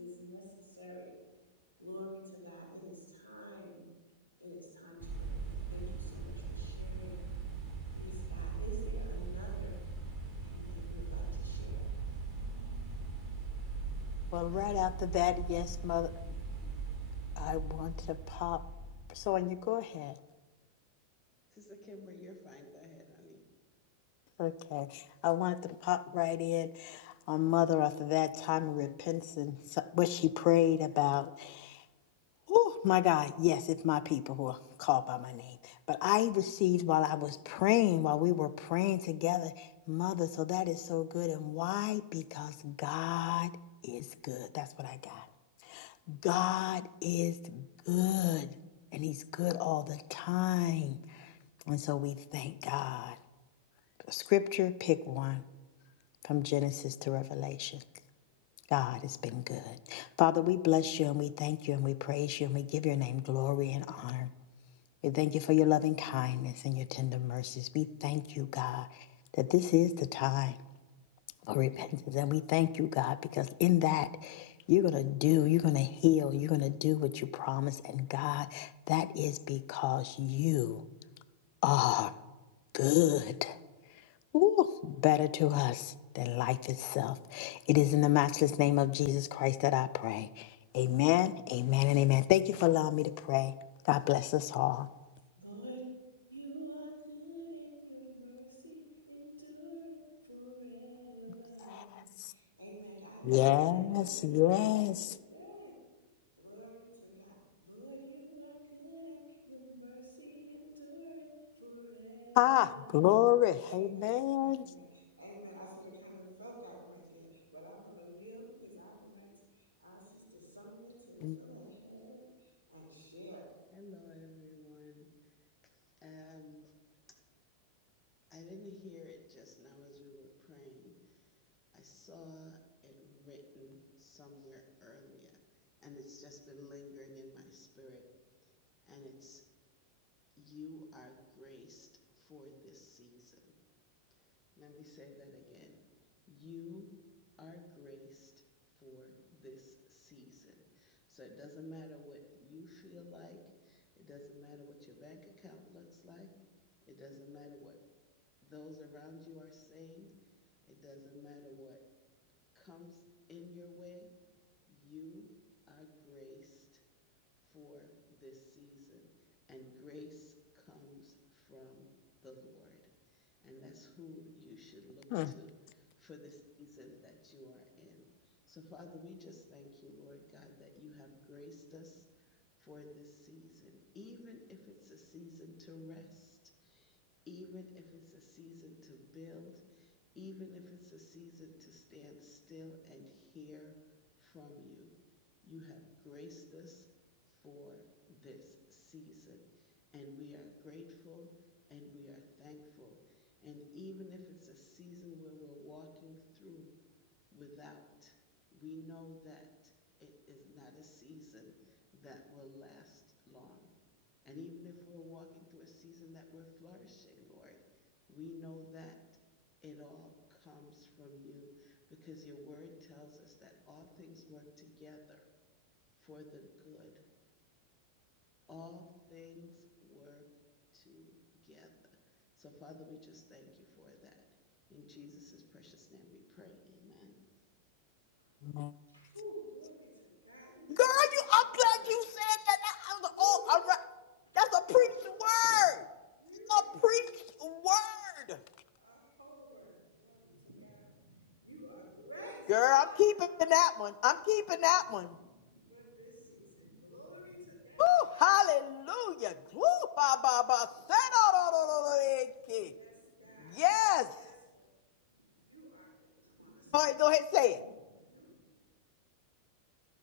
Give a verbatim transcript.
is necessary. Glory to God. It is time. It is time to thank you so much for sharing. Praise God. Is there another that you would like to share? Well, right after that, yes, Mother, I want to pop. Sonia, go ahead. Sister Kimber, you're fine. Go ahead, honey. Okay. I wanted to pop right in on Mother after that time of repentance, what she prayed about. Oh, my God. Yes, it's my people who are called by my name. But I received while I was praying, while we were praying together, Mother, so that is so good. And why? Because God is good. That's what I got. God is good, and he's good all the time. And so we thank God. Scripture, pick one from Genesis to Revelation. God has been good. Father, we bless you and we thank you and we praise you and we give your name glory and honor. We thank you for your loving kindness and your tender mercies. We thank you, God, that this is the time for repentance. And we thank you, God, because in that you're going to do, you're going to heal, you're going to do what you promised. And God, that is because you are good. Ooh, better to us than life itself. It is in the matchless name of Jesus Christ that I pray. Amen, amen, and amen. Thank you for allowing me to pray. God bless us all. Lord, you are good and your mercy endureth forever. Amen, God. Yes, yes. Glory to God. Lord, you are good and your mercy endureth forever. Ah, glory. Amen. Amen. I see your comment from God President, but I'm going to yield because I would like our sister Sonia to go ahead and share. Hello, everyone. Um, I didn't hear it just now as we were praying. I saw it written somewhere earlier, and it's just been lingering in my spirit. And it's, you are graced for this season. Let me say that again. You are graced for this season. So it doesn't matter what you feel like. It doesn't matter what your bank account looks like. It doesn't matter what those around you are saying. It doesn't matter what comes in your way. You are graced for this season. And grace comes from the Lord. And that's who you should look hmm. to for the season that you are in. So, Father, we just thank you, Lord God, that you have graced us for this season. Even if it's a season to rest, even if it's a season to build, even if it's a season to stand still and hear from you, you have graced us for this season. And we are grateful and we are thankful. And even if it's a season where we're walking through without, we know that it is not a season that will last long. And even if we're walking through a season that we're flourishing, Lord, we know that it all comes from you, because your word tells us that all things work together for the good. All things work together. So, Father, we just thank you for that. In Jesus' precious name we pray. Amen. Amen. Girl, you, I'm glad you said that. That was all, all right. That's a preached word. A preached word. Girl, I'm keeping that one. I'm keeping that one. Woo, hallelujah. Woo, ba, ba, ba. Yes. All right, go ahead and say it.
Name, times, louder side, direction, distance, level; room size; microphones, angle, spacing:
voice 1, 0.0-3.9 4.4-7.5 7.9-9.8 10.4-11.9 95.3-95.9 96.3-105.7 106.3-111.3 111.5-113.3 113.7-123.5 238.2-238.4 238.9-242.0 243.1-243.5 244.3-244.4 244.7-245.1 246.2-247.1 248.8-253.6 254.1-254.2 255.1-258.5 258.9-259.0 260.7-262.2 262.6-263.7 264.1-264.7 265.1-267.1 268.0-268.6, equal, 85° right, 3.3 m, -50 dB
sound 1, 5.0-19.3, right 4 dB, 30° right, 3.5 m, -40 dB
voice 2, 14.3-16.1 17.4-18.6 19.1-20.2 24.4-31.8 32.5-43.6 43.8-45.3 45.6-48.6 48.9-51.3 51.7-53.2 54.1-55.4 56.2-57.8 58.7-64.3 65.0-69.1 69.3-70.6 71.5-80.8 81.6-82.1 82.7-83.6 84.3-93.6 93.8-94.9 102.2-102.3 103.2-105.1 112.4-114.6 121.2-121.4 175.1-175.3 238.4-238.7 240.8-243.6 244.4-244.9 245.2-245.7 246.5-247.1 247.4-248.4 252.5-255.1 257.8-262.7 263.5-264.1 266.7-267.6, left 16 dB, 45° left, 0.3 m, -30 dB
voice 3, 21.5-23.4 123.7-125.1 125.7-126.7 128.3-131.4 131.7-135.4 135.8-138.0 138.4-138.5 138.9-139.4 140.4-141.9 142.2-143.6 144.1-145.8 146.3-146.9 147.4-148.3 148.8-156.3 156.9-157.8 158.4-160.1 160.7-161.8 162.5-163.0 163.3-164.1 164.7-165.3 165.7-166.8 167.4-169.1 169.5-171.9 172.2-172.8 173.1-187.0 187.3-193.7 194.2-194.9 195.4-196.9 197.3-201.3 201.7-206.7 207.3-208.2 208.5-209.7 210.0-213.7 214.2-218.9 219.6-225.3 226.0-227.0 228.5-230.2 230.7-231.1 231.4-231.7 232.1-234.2 234.7-237.1, left 3 dB, 20° left, 2.0 m, -53 dB
13.5 x 6.8 x 5.3 m
figure-of-eight pair, 90°, 0 cm